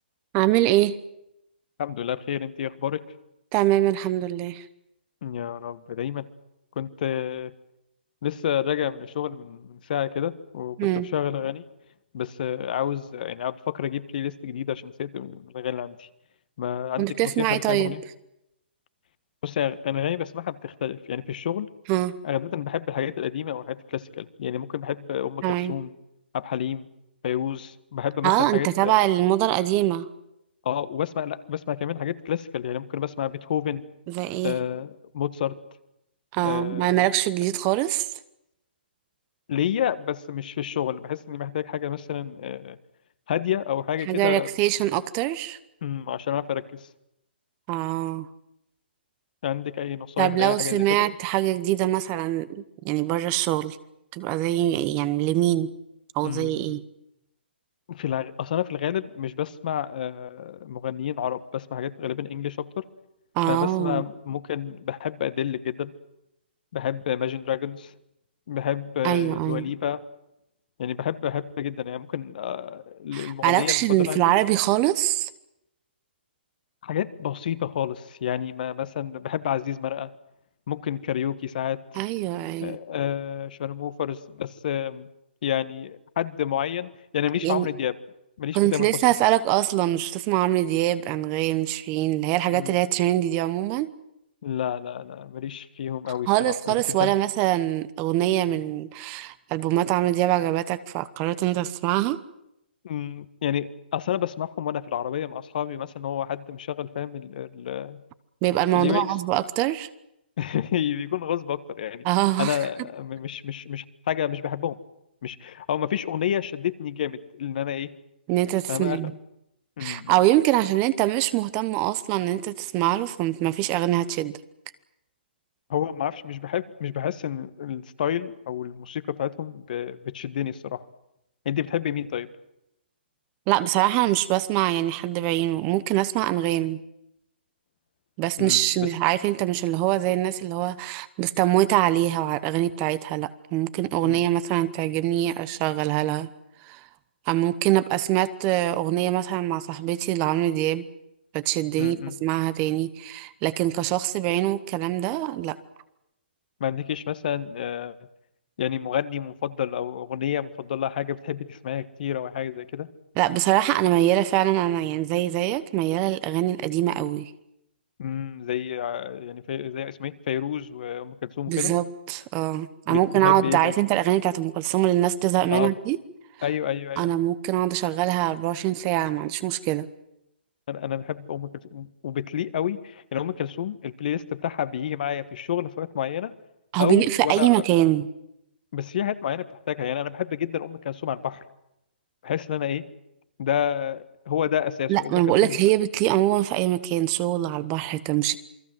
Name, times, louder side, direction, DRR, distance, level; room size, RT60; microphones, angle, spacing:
voice 1, 0.3-0.9 3.5-4.6 10.8-11.1 17.0-17.9 21.9-22.2 25.4-25.7 28.2-30.1 34.1-34.6 36.3-38.1 44.1-45.6 47.7-48.3 50.2-53.8 54.1-55.7 56.1-56.8 63.4-64.0 69.0-69.7 73.1-75.3 82.0-82.8 87.4-87.7 88.5-93.9 96.3-102.2 108.4-109.9 112.0-112.6 118.3-119.1 119.8-124.3 133.5-136.8 138.2-146.3 146.7-146.8 147.3-150.9 151.3-155.6 163.2-167.3 171.5-176.0 177.0-179.9 186.7-188.1 194.9-198.4, right 15 dB, 25° right, 16 dB, 1.0 m, -23 dB
voice 2, 1.8-3.0 5.2-6.2 6.8-7.5 8.2-10.8 11.1-11.6 12.1-16.1 16.6-18.0 19.4-21.7 22.2-25.9 26.3-26.9 27.2-29.0 30.6-33.8 34.4-35.6 36.4-37.1 39.5-42.8 43.3-44.5 45.8-46.9 49.4-51.1 56.2-56.8 57.9-62.8 63.5-65.9 66.7-67.9 68.5-70.0 70.8-74.3 76.8-80.1 80.7-81.8 82.6-85.1 85.4-87.9 88.4-89.0 92.5-92.8 94.4-97.1 102.8-108.0 108.7-109.1 110.4-112.0 112.4-114.8 115.2-118.0 118.7-119.0 119.8-120.1 125.7-130.8 131.4-132.3 138.4-138.9 144.0-144.3 151.8-152.1 156.6-157.9 158.6-162.9 168.0-171.7 172.9-173.7 175.5-175.7 176.4-177.0 180.7-186.3 186.8-187.6 188.7-191.4 192.2-192.9 193.4-195.6, left 10 dB, 50° left, 14 dB, 1.4 m, -29 dB
28.0 x 21.0 x 7.7 m, 0.82 s
hypercardioid pair, 155°, 6 cm